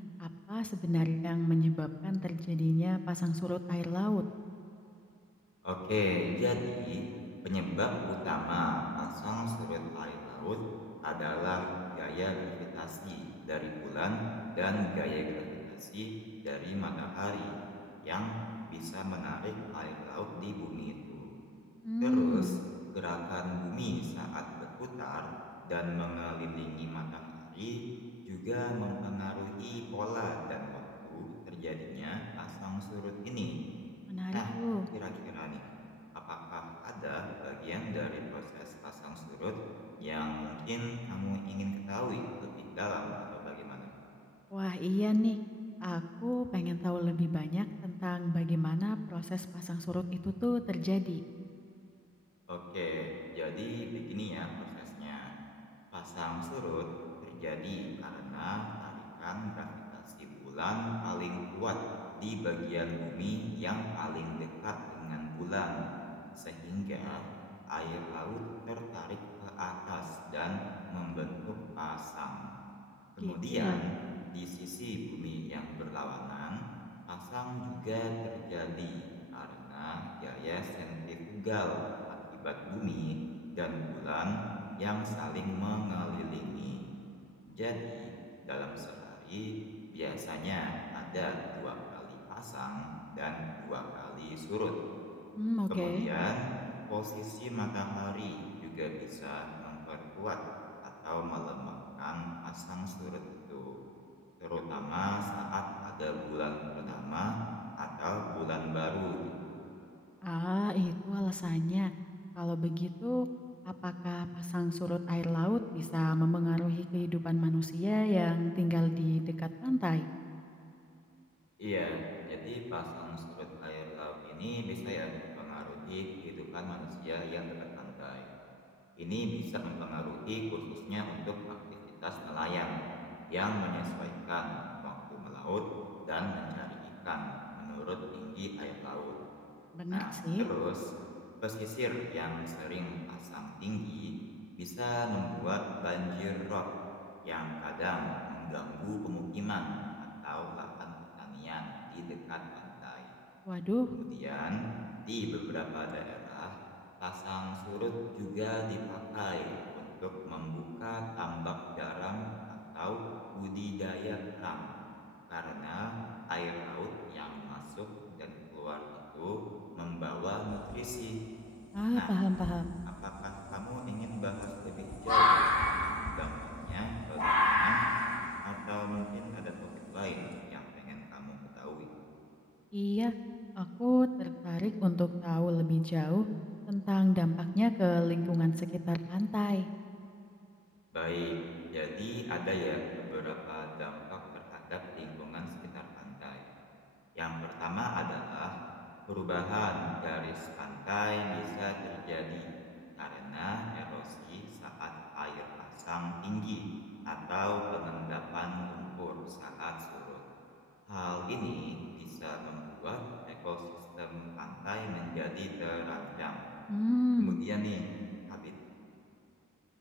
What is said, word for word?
Apa sebenarnya yang menyebabkan terjadinya pasang surut air laut? Oke, jadi penyebab utama pasang surut air laut adalah gaya gravitasi dari bulan dan gaya gravitasi dari matahari yang bisa menarik air laut di bumi itu. Terus, Hmm, gerakan bumi saat berputar dan mengelilingi matahari juga mempengaruhi pola dan waktu terjadinya pasang surut ini. menarik Nah, tuh. kira-kira nih, apakah ada bagian dari proses pasang surut yang mungkin kamu ingin ketahui lebih dalam atau bagaimana? Wah iya nih, aku pengen tahu lebih banyak tentang bagaimana proses pasang surut itu tuh terjadi. Oke, jadi begini ya prosesnya. Pasang surut terjadi karena tarikan gravitasi bulan paling kuat di bagian bumi yang paling dekat dengan bulan, sehingga air laut tertarik ke atas dan membentuk pasang. Gitu ya? Kemudian, di sisi bumi yang berlawanan, pasang juga terjadi karena gaya sentrifugal akibat bumi dan bulan yang saling mengelilingi. Jadi, dalam sehari biasanya ada dua kali pasang dan dua kali surut. Hmm, oke. Kemudian, posisi matahari juga bisa memperkuat atau melemahkan pasang surut itu, terutama saat ada bulan pertama atau bulan baru gitu. Ah, itu alasannya. Kalau begitu, apakah pasang surut air laut bisa memengaruhi kehidupan manusia yang tinggal di dekat pantai? Iya, jadi pasang surut air laut ini bisa ya mempengaruhi kehidupan manusia yang dekat pantai. Ini bisa mempengaruhi khususnya untuk aktivitas nelayan yang menyesuaikan waktu melaut dan mencari ikan menurut tinggi air laut. Benar Nah, sih. terus pesisir yang sering pasang tinggi bisa membuat banjir rob yang kadang mengganggu pemukiman atau lahan pertanian di dekat pantai. Waduh, Kemudian, di beberapa daerah, pasang surut juga dipakai untuk membuka tambak garam atau budidaya kerang karena air laut yang masuk dan keluar itu membawa nutrisi. ah Nah, paham-paham. apakah kamu ingin bahas lebih jauh tentang dampaknya bagaimana atau mungkin ada topik lain yang pengen kamu ketahui? Iya, aku tertarik untuk tahu lebih jauh tentang dampaknya ke lingkungan sekitar pantai. Baik, jadi ada ya beberapa dampak terhadap lingkungan sekitar pantai. Yang pertama adalah perubahan garis pantai bisa terjadi karena erosi saat air pasang tinggi atau pengendapan lumpur saat surut. Hal ini bisa membuat ekosistem pantai menjadi terancam. Hmm, Kemudian nih, habitat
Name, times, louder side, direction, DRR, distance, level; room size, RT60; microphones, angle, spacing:
voice 1, 0.2-4.2 21.8-22.6 34.1-34.9 44.5-45.4 45.8-51.2 73.2-73.9 95.4-96.1 110.2-111.9 112.4-113.3 113.7-120.1 139.7-140.5 153.5-153.9 171.7-172.7 182.7-183.1 183.6-186.3 186.7-189.7 216.7-217.4, left 1 dB, 5° left, 8 dB, 0.5 m, -31 dB
voice 2, 5.6-7.1 7.4-10.6 11.0-14.2 14.5-16.1 16.4-17.6 18.0-18.4 18.7-21.3 22.0-22.6 22.9-25.3 25.6-27.8 28.3-33.6 34.3-34.5 34.9-35.6 36.3-39.5 40.0-43.9 52.5-55.3 55.9-56.9 57.2-61.8 62.1-65.9 66.4-67.3 67.7-68.4 68.7-70.6 70.9-72.5 73.2-74.0 74.3-76.6 77.1-81.9 82.3-83.2 83.5-84.4 84.8-86.9 87.5-88.1 88.4-89.5 89.9-94.7 95.7-96.5 96.9-100.4 100.8-103.2 103.5-103.8 104.4-107.4 107.8-109.7 121.6-128.3 129.0-131.3 132.0-132.8 133.3-135.6 136.0-139.1 139.9-140.9 141.4-144.1 144.6-146.6 147.2-153.1 153.9-154.7 155.0-156.6 157.0-163.0 163.3-164.7 165.3-166.0 166.3-169.4 169.7-171.2 171.9-172.1 173.0-177.8 178.4-181.9 190.9-191.3 191.7-196.4 197.1-198.6 199.1-202.5 203.0-206.6 207.0-210.2 210.9-213.0 213.3-213.6 214.0-216.5 217.2-217.9 218.3-218.5, left 1 dB, 60° left, 2 dB, 1.6 m, -38 dB
sound 1, 170.5-171.1 171.7-171.8 172.3-180.4, left 2 dB, 40° left, 1.2 m, -30 dB
16.5 x 6.3 x 7.5 m, 2.6 s
head